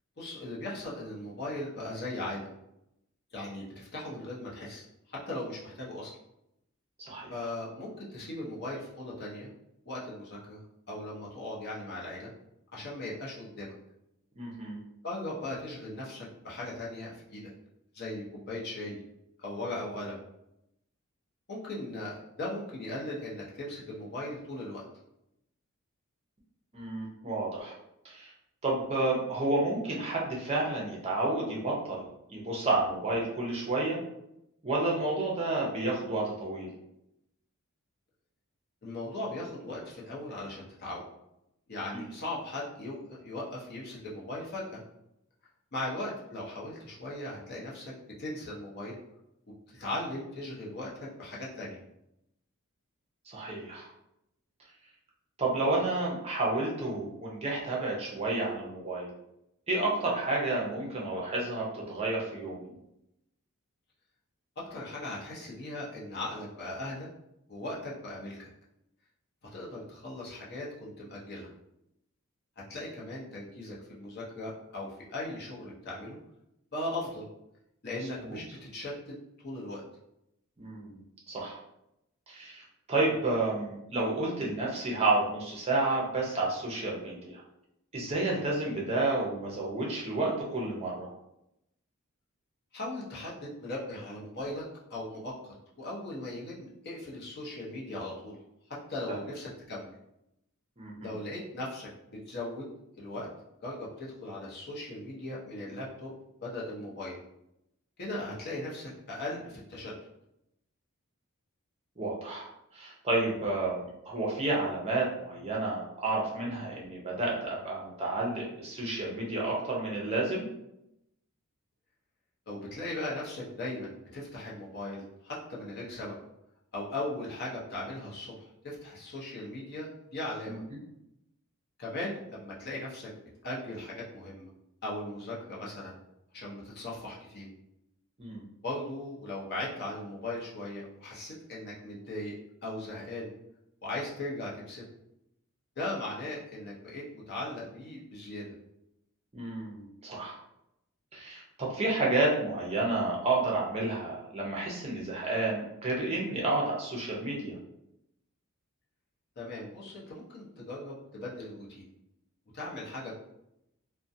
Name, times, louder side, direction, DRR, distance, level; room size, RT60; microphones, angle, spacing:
voice 1, 0.2-2.5 3.3-6.1 7.3-9.5 9.9-10.6 10.9-12.3 12.7-13.7 15.0-17.5 17.9-19.0 19.4-20.2 21.5-24.8 38.8-41.0 41.7-44.8 45.7-49.0 49.7-51.8 64.7-67.1 67.5-68.5 69.5-71.5 72.7-76.2 76.7-77.3 77.8-79.1 79.4-79.8 88.3-88.4 92.7-94.6 94.9-95.3 95.8-98.4 98.9-99.9 101.0-102.7 103.0-103.3 103.6-106.1 106.4-107.1 108.0-109.9 122.5-126.2 126.7-130.6 131.8-133.1 133.4-134.5 134.8-135.9 136.3-137.5 138.6-142.3 142.6-143.3 143.8-144.8 145.8-148.5 159.4-161.9 162.5-163.2, left 1 dB, 50° left, -5 dB, 0.7 m, -38 dB
voice 2, 7.0-7.3 14.4-14.8 26.7-27.7 28.0-28.3 28.6-34.0 34.6-36.7 41.9-42.0 53.3-53.9 55.4-59.1 59.7-62.7 78.2-78.4 80.6-81.0 81.3-81.6 82.3-87.4 87.9-91.1 99.1-99.2 100.8-101.1 112.0-120.5 130.5-130.8 138.2-138.4 149.3-150.4 151.1-157.6, right 2 dB, 30° right, -3 dB, 0.6 m, -30 dB
2.4 x 2.1 x 2.6 m, 0.82 s
head